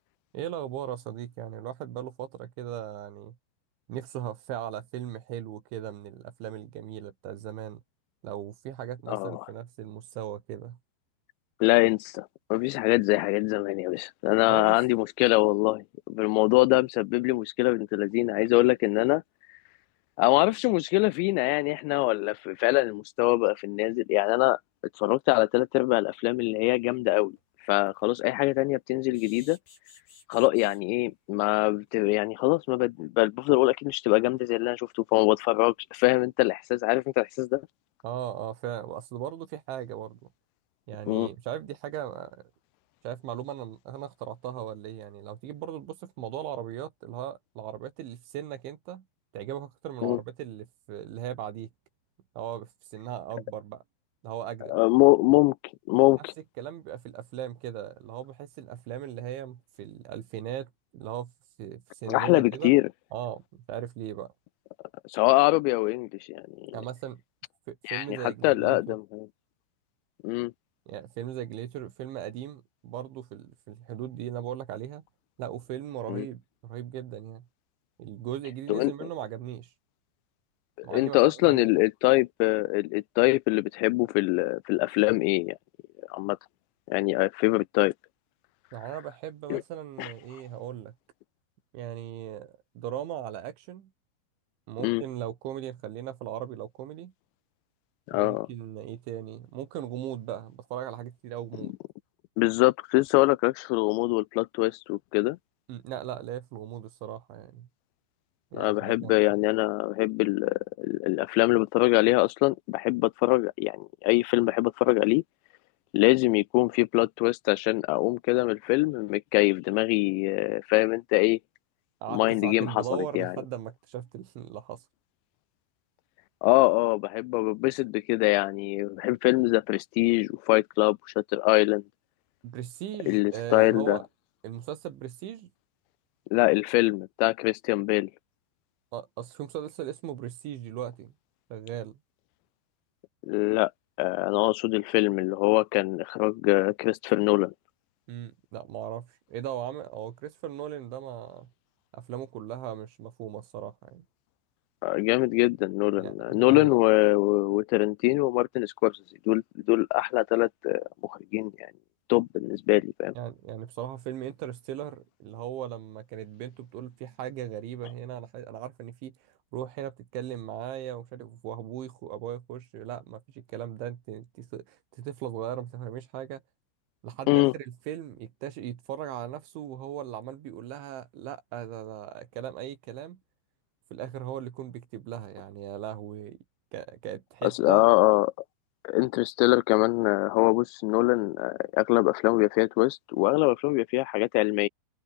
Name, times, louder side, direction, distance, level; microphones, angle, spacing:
voice 1, 0.3-3.4 3.9-7.8 8.2-10.8 14.5-14.8 38.0-40.2 40.9-42.5 43.0-49.0 49.3-51.7 52.4-53.8 54.2-54.8 56.6-61.3 61.6-62.7 63.1-64.3 66.7-67.2 67.7-69.0 70.9-75.0 75.4-77.5 78.0-79.7 80.8-81.7 88.7-90.9 91.7-93.9 94.7-97.1 98.1-101.7 105.7-107.7 108.5-109.2 122.0-124.8 132.4-134.0 134.4-135.5 138.9-141.1 141.5-142.0 148.1-151.5 151.9-154.1 156.0-156.7 163.2-169.1 169.5-176.4 177.0-183.2 183.9-186.4 186.7-187.9, right 11 dB, 85° right, 4.4 m, -38 dB
voice 2, 9.1-9.4 11.6-19.2 20.2-24.6 25.0-27.4 27.7-29.6 30.3-37.6 41.1-41.3 50.0-50.2 54.7-55.6 55.9-56.3 62.1-62.9 65.1-66.8 67.8-69.3 70.2-70.5 76.1-76.3 78.7-78.9 80.8-85.6 86.1-86.4 86.9-87.9 89.5-89.6 90.0-90.1 94.8-95.0 98.1-98.5 102.4-105.4 108.5-115.2 115.9-121.4 122.1-123.4 126.4-131.8 133.1-134.0 136.3-138.1 143.3-143.7 144.0-147.5 154.8-158.9 159.3-159.4 159.7-161.7 162.1-163.1 177.3-177.5 187.4-188.3 188.8-194.7, left 23 dB, 85° left, 2.7 m, -24 dB
sound 1, 26.8-26.9 27.4-27.5 27.8-28.0 29.1-30.8 31.4-31.6 31.9-32.0 32.3-32.4, left 6 dB, 60° left, 7.1 m, -54 dB
omnidirectional pair, 5.3 m